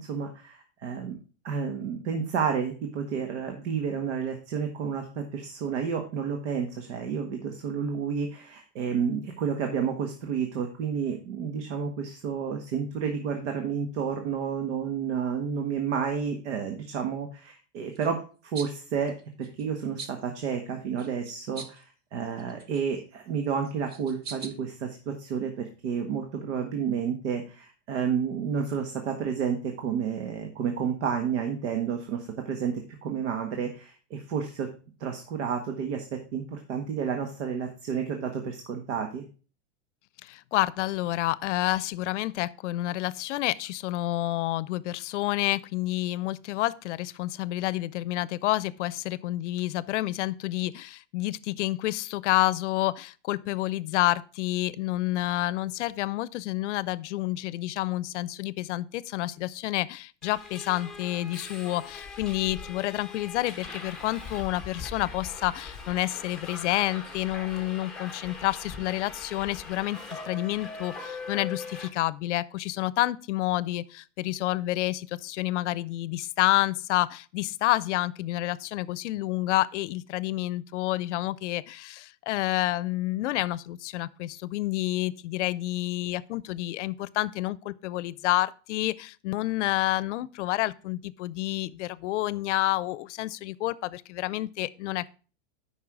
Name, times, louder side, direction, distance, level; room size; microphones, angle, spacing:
voice 1, 0.1-18.2 18.4-32.7 33.0-34.7 35.0-36.0 36.3-39.2, right 6 dB, 70° right, 1.5 m, -31 dB
sound 1, 17.9-18.1 18.5-18.7 19.0-19.6 20.0-20.3 21.0-21.8 22.2-23.0 23.6-24.5, right 5 dB, 25° right, 0.9 m, -42 dB
voice 2, 40.2-95.1, left 16 dB, 75° left, 0.6 m, -29 dB
Subway metro underground, 60.2-71.9, left 4 dB, ahead, 1.1 m, -41 dB
8.7 x 5.5 x 4.8 m
supercardioid pair, 150°, 36 cm